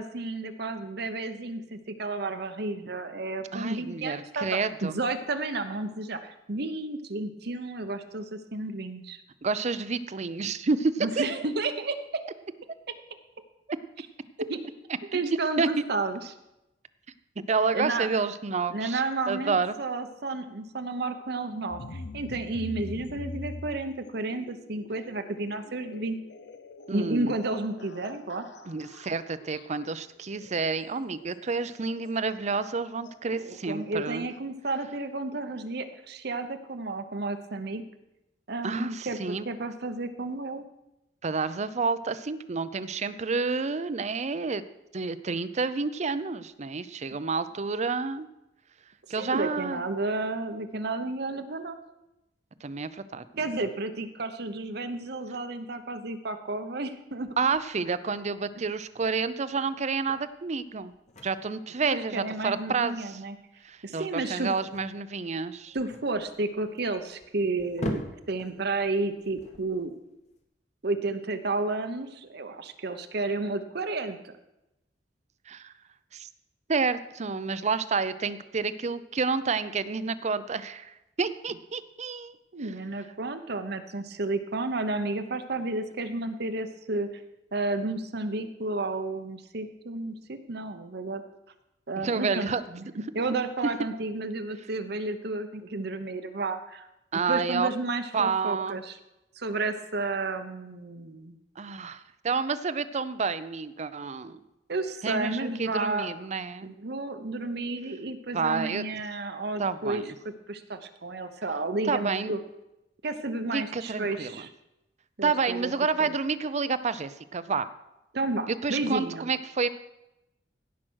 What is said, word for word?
assim, ainda quase bebezinho, sem ser aquela barba rija. É, com Ai, vinte anos mulher, está top. credo. dezoito também não, vamos exagerar. vinte, vinte e um, eu gosto deles assim nos vinte. Gostas de vitelinhos? Tens como sabes? Ela gosta Não, deles novos. eu normalmente Adoro. só, só, só namoro com eles novos. Então, e imagina quando eu tiver quarenta, quarenta, cinquenta, vai continuar a ser os de vinte. Hum, Enquanto eles me quiserem, claro. certo, até quando eles te quiserem. Oh, amiga, tu és linda e maravilhosa, eles vão te querer Eu tenho sempre. é começar a ter a conta reche- recheada como, como o esse amigo, Ah, ah, que é, para- que é sim, para se fazer como eu. para dares a volta. Assim, porque não temos sempre, né, t- trinta, vinte anos, né? Isto chega a uma altura que ele Sim, daqui a já. nada, daqui a nada ninguém olha para nós. Também é verdade. Quer dizer, para ti que gostas dos velhos, eles já devem estar quase a ir para a cova. Ah, filha, quando eu bater os quarenta, eles já não querem nada comigo. Já estou muito velha, já Querem estou fora mais de novinhas, prazo. né? Eles Sim, mas gostam se delas mais novinhas. se tu fores ter com aqueles que, que têm para aí tipo oitenta e tal anos, eu acho que eles querem uma de quarenta. Certo, mas lá está, eu tenho que ter aquilo que eu não tenho, que é dinheiro na conta. Dinheiro na conta, ou metes um silicone, olha amiga, faz-te a vida, se queres manter esse ah, de Moçambique lá o mocito, mocito não, o velhote. Ah, Sou mas pronto, velhote. eu adoro falar contigo, mas eu vou ser velha tua, tenho que dormir, vá. Depois Ai, contas mais opa. fofocas sobre essa. hum, Ah, estava-me a saber tão bem, amiga. Eu sei, Tens mesmo mas que ir dormir, vá, não é? vou dormir e depois Vai, eu. amanhã ou Tá depois, bem. para depois estás com ele, sei lá, Tá liga-me bem, tu. Quer saber mais fica tranquila. desfechos Tá bem, mas deste agora vai assunto? dormir que eu vou ligar para a Jéssica, vá. Então Eu vá, depois conto como beijinho. é que foi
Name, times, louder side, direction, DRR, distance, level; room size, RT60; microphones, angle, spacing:
voice 1, 0.0-9.2 11.0-12.2 12.9-13.0 14.5-14.6 15.1-16.3 17.7-18.2 18.7-26.2 26.9-28.7 33.3-37.8 38.5-40.7 49.2-51.8 53.4-57.4 61.9-63.4 63.8-64.5 65.7-69.9 70.8-74.3 82.5-87.2 87.5-91.2 91.9-92.9 93.1-96.9 97.1-99.0 99.4-101.3 104.7-106.1 106.6-112.4 113.0-114.5 115.2-115.7 116.0-116.1 118.1-119.3, right 2 dB, 65° right, 8 dB, 1.0 m, -32 dB
voice 2, 3.5-4.9 9.4-11.2 15.1-15.2 15.6-15.7 17.5-19.7 26.9-27.3 28.7-34.2 38.6-39.5 41.2-44.6 44.9-48.3 49.1-49.8 52.6-53.2 57.4-60.9 61.2-63.2 63.6-65.8 75.5-75.7 76.1-76.3 76.7-82.4 92.0-92.6 97.1-97.7 98.1-98.8 101.6-104.4 105.0-106.7 108.3-108.8 109.6-110.1 111.9-112.3 113.5-114.4 115.2-117.7 118.5-119.7, right 4 dB, 40° right, 14 dB, 0.6 m, -29 dB
sound 1, 21.7-34.4, left 2 dB, 75° left, 0.7 m, -45 dB
sound 2, 57.2-70.4, left 1 dB, 40° left, 1.5 m, -43 dB
16.0 x 6.1 x 6.3 m, 0.91 s
head